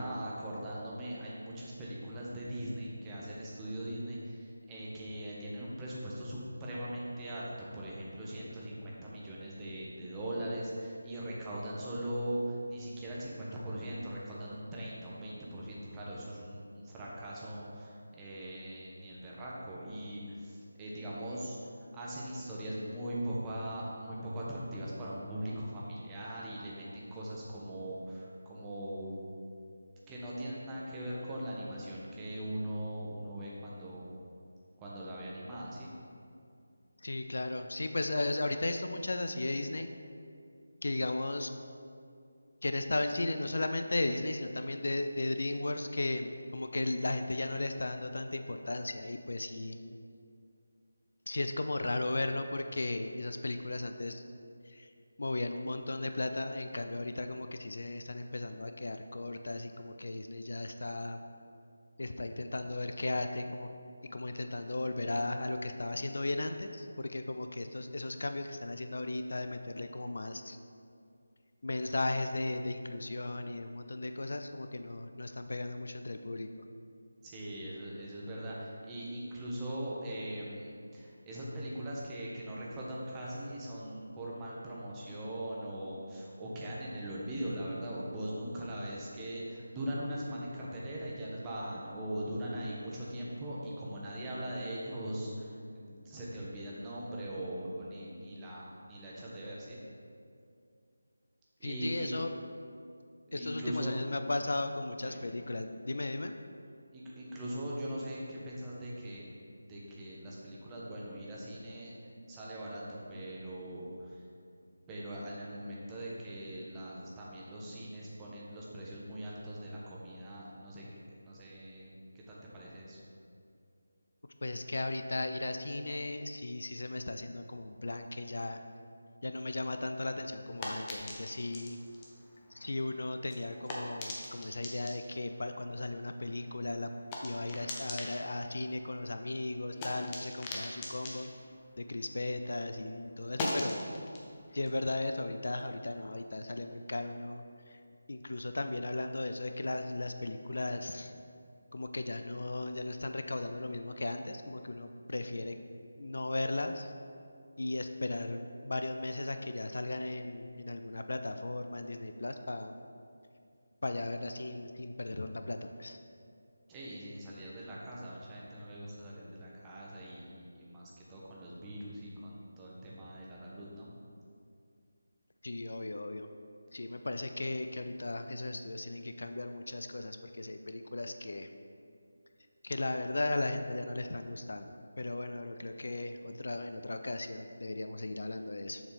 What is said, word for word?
acordándome, hay muchas películas de Disney que hace el estudio Disney eh, que tienen un presupuesto supremamente alto, por ejemplo, ciento cincuenta millones de, de dólares y recaudan solo, ni siquiera el cincuenta por ciento, recaudan un treinta, un veinte por ciento. Claro, eso es un, un fracaso eh, ni el berraco y eh, digamos hacen historias muy poco, a- muy poco atractivas para un público familiar y le meten cosas como, como que no tienen nada que ver con la animación que uno, uno ve cuando, cuando la ve animada, ¿sí? Sí, claro. Sí, pues eh, ahorita he visto muchas así de Disney que digamos que han estado en cine, no solamente de Disney, sino también de, de DreamWorks, que como que la gente ya no le está dando tanta importancia y pues sí, sí es como raro verlo porque esas películas antes movían un montón de plata, en cambio ahorita como que sí se están empezando a quedar cortas y como que Disney ya está, está intentando ver qué hace como, y como intentando volver a, a lo que estaba haciendo bien antes, porque como que estos, esos cambios que están haciendo ahorita de meterle como más mensajes de, de inclusión y de un montón de cosas como que no, no están pegando mucho entre el público. Sí, eso, eso es verdad. Y incluso em, esas películas que, que no recaudan casi son por mal promoción o, o quedan en el olvido, la verdad. vo- Vos nunca la ves que duran una semana en cartelera y ya las bajan, o duran ahí mucho tiempo y como nadie habla de ella, vos mm, se te olvida el nombre o, o ni, ni la, ni la echas de ver, ¿sí? Sí, sí, Y inclu- eso, estos últimos años incluso, me ha pasado con muchas sí. películas. Dime, dime. Inc- incluso yo no sé qué pensás de que, de que las películas, bueno, ir a cine sale barato, pero, pero a- en el momento de que las, también los cines ponen los precios muy altos de la comida, no sé, qué- no sé qué tal te parece eso. Pues que ahorita ir a cine, sí, sí se me está haciendo como un plan que ya, ya no me llama tanto la atención como antes. Antes sí, sí uno tenía como, como esa idea de que pa- cuando salió una película la iba a ir a, a ver a, a cine con los amigos, tal, uno se compraban su combo de crispetas y todo eso, pero sí es verdad eso, ahorita, ahorita no, ahorita sale muy caro, ¿no? Incluso también hablando de eso de que las, las películas como que ya no, ya no están recaudando lo mismo que antes, como que uno prefiere no verlas y esperar varios meses a que ya salgan en, en alguna plataforma, en Disney Plus, para ya verlas sin, sin perder tanta plata, pues. Sí, y sin salir de la casa, a mucha gente no le gusta salir de la casa y, y, y más que todo con los virus y con todo el tema de la salud, ¿no? Sí, obvio, obvio. Sí, me parece que, que ahorita esos estudios tienen que cambiar muchas cosas porque sí hay películas que, que la verdad a la gente ya no le están gustando. Pero bueno, bro, creo que otra, en otra ocasión deberíamos seguir hablando de eso.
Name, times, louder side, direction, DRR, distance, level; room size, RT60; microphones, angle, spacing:
voice 1, 0.0-29.2 30.1-34.1 34.8-35.9 77.2-99.8 101.6-102.2 103.3-104.0 105.0-105.2 106.9-109.2 109.7-111.9 112.3-114.2 114.9-120.8 121.2-123.0 166.7-173.9, right 1 dB, 15° right, -5 dB, 0.9 m, -40 dB
voice 2, 37.0-39.9 40.8-41.5 42.6-49.9 51.3-54.2 54.7-54.9 55.2-61.2 62.0-63.7 64.1-70.6 71.6-76.7 101.6-102.3 103.3-106.3 124.4-128.6 129.2-131.8 132.5-136.9 137.2-141.3 141.8-143.8 144.5-147.4 147.7-147.8 148.1-151.1 151.7-155.5 156.0-156.9 157.6-162.7 163.8-166.0 175.4-176.3 176.7-181.5 182.6-188.8, left 2 dB, 60° left, 7 dB, 0.4 m, -36 dB
sound 1, 129.8-142.5 142.8-146.1, left 2 dB, 20° left, 0.7 m, -43 dB
7.0 x 3.4 x 5.5 m, 2.4 s
figure-of-eight pair, 160°, 0 cm